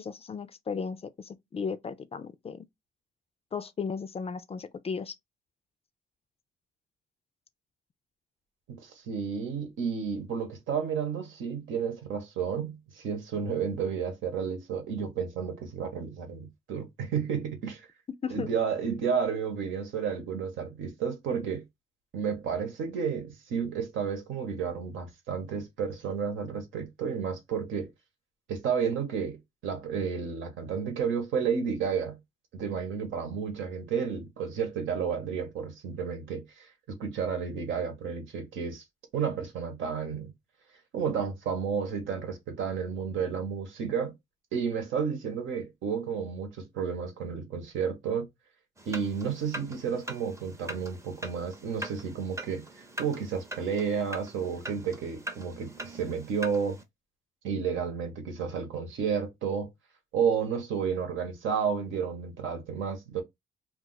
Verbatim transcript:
esa es una experiencia que se vive prácticamente dos fines de semana consecutivos. Sí, y por lo que estaba mirando, sí, tienes razón. Sí es un evento que ya se realizó y yo pensando que se iba a realizar en el futuro. Y te iba, y te iba a dar mi opinión sobre algunos artistas porque me parece que sí, esta vez como que llegaron bastantes personas al respecto y más porque estaba viendo que la, eh, la cantante que abrió fue Lady Gaga. Te imagino que para mucha gente el concierto ya lo valdría por simplemente escuchar a Lady Gaga por el hecho de que es una persona tan, como tan famosa y tan respetada en el mundo de la música. Y me estabas diciendo que hubo como muchos problemas con el concierto y no sé si quisieras como contarme un poco más, no sé si como que hubo quizás peleas o gente que como que se metió ilegalmente quizás al concierto o no estuvo bien organizado, vendieron entradas de más.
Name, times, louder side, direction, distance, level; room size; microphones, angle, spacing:
voice 1, 0.0-2.7 3.5-5.2 18.2-18.5, left 5 dB, 30° left, 0.4 m, -35 dB
voice 2, 8.7-17.8 18.3-21.6 22.1-27.9 28.5-32.2 32.5-38.8 39.1-40.3 40.9-44.1 44.5-48.3 48.9-52.6 53.0-56.8 57.4-59.7 60.1-63.2, right 6 dB, 80° right, 1.1 m, -31 dB
sound 1, 48.8-56.8, right 1 dB, 15° right, 0.6 m, -42 dB
2.4 x 2.3 x 3.9 m
cardioid pair, 90°, 20 cm